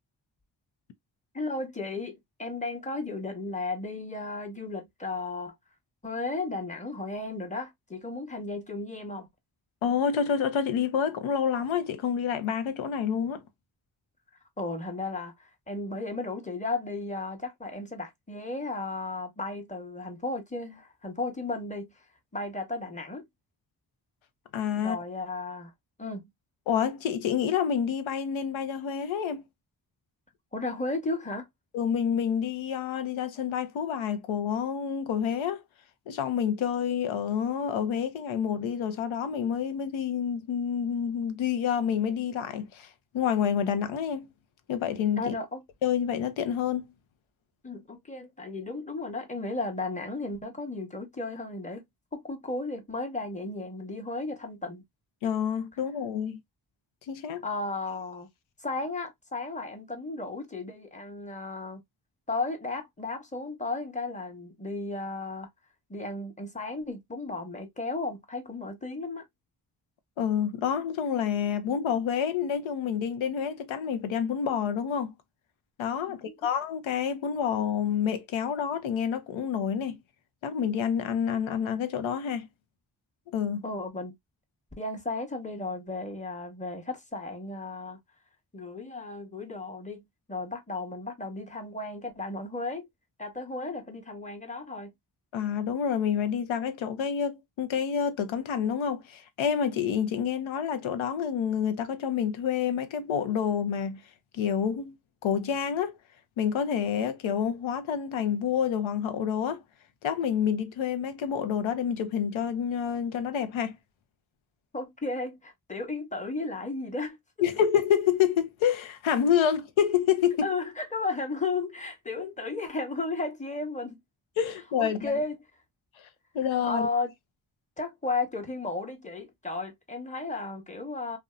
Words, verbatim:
Hello chị, em đang có dự định là đi ờ, du lịch ờ, Huế, Đà Nẵng, Hội An rồi đó. Chị có muốn tham gia chung với em không? Ồ, cho cho cho cho chị đi với, cũng lâu lắm rồi chị không đi lại ba cái chỗ này luôn á. Ồ, thành ra là em bởi vậy mới rủ chị đó đi. Ờ, chắc là em sẽ đặt vé ờ, bay từ thành phố Hồ Chí thành phố Hồ Chí Minh đi, bay ra tới Đà Nẵng. À, Rồi ờ, ừ. ủa chị chị nghĩ là mình đi bay nên bay ra Huế hết em. Ủa ra Huế trước hả? Ừ, mình mình đi ờ, đi ra sân bay Phú Bài của của Huế á. Xong mình chơi ở ở Huế cái ngày một đi, rồi sau đó mình mới mới đi đi ờ, mình mới đi lại ngoài ngoài ngoài Đà Nẵng ấy em. Như vậy thì À chị rồi, ok. chơi như vậy nó tiện hơn. Ừ, ok, tại vì đúng đúng rồi đó, em nghĩ là Đà Nẵng thì nó có nhiều chỗ chơi hơn, thì để phút cuối cuối đi mới ra nhẹ nhàng mình đi Huế cho thanh tịnh. Ờ, đúng rồi, chính xác. Ờ, sáng á sáng là em tính rủ chị đi ăn, ờ, tới đáp đáp xuống tới cái là đi ờ, đi ăn ăn sáng, đi bún bò mẹ kéo, không thấy cũng nổi tiếng lắm á. Ừ, đó nói chung là bún bò Huế, nếu như mình đi đến Huế chắc chắn mình phải đi ăn bún bò đúng không? Đó thì có cái bún bò mẹ kéo đó thì nghe nó cũng nổi này, chắc mình đi ăn ăn ăn ăn ăn cái chỗ đó ha. Ừ. Ừ, mình đi ăn sáng xong đi rồi về à, về khách sạn, à, gửi à, gửi đồ đi, rồi bắt đầu mình bắt đầu đi tham quan cái Đại Nội Huế. Ra tới Huế là phải đi tham quan cái đó thôi. À đúng rồi, mình phải đi ra cái chỗ cái cái Tử Cấm Thành đúng không? Em mà chị chị nghe nói là chỗ đó người người ta có cho mình thuê mấy cái bộ đồ mà kiểu cổ trang á, mình có thể kiểu hóa thân thành vua rồi hoàng hậu đồ á. Chắc mình mình đi thuê mấy cái bộ đồ đó để mình chụp hình cho cho nó đẹp ha. Ok, tiểu yên tử với lại gì đó. Hàm Hương. Ừ, đúng rồi, Hàm Hương. Tiểu yên tử với Hàm Hương, hai chị em mình. Rồi Ok. rồi. ờ, Chắc qua chùa Thiên Mụ đi chị. Trời, em thấy là kiểu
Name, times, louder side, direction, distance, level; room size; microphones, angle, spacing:
voice 1, 1.3-5.6 6.0-9.3 14.6-22.0 22.3-23.2 24.8-25.7 26.0-26.3 30.5-31.5 45.2-45.6 47.6-51.8 52.1-54.8 57.4-58.3 58.6-61.8 62.3-65.5 65.9-69.2 76.1-76.5 83.6-84.1 84.8-88.0 88.5-92.9 93.2-94.9 114.7-117.2 120.4-124.0 124.8-125.4 126.6-127.1 127.8-131.2, left 3 dB, 15° left, 0.9 m, -34 dB
voice 2, 9.8-13.4 24.5-25.0 26.7-29.5 31.7-35.6 36.1-44.3 44.7-45.3 45.8-46.8 55.2-56.4 57.1-57.4 70.2-75.1 75.8-80.0 80.4-82.5 83.3-83.6 95.3-104.0 104.3-105.0 105.2-105.9 106.4-109.6 110.0-113.7 117.4-120.5 122.2-122.3 124.4-125.1 126.3-126.9, left 8 dB, 90° left, 0.6 m, -28 dB
2.6 x 2.1 x 2.3 m
cardioid pair, 50°, 46 cm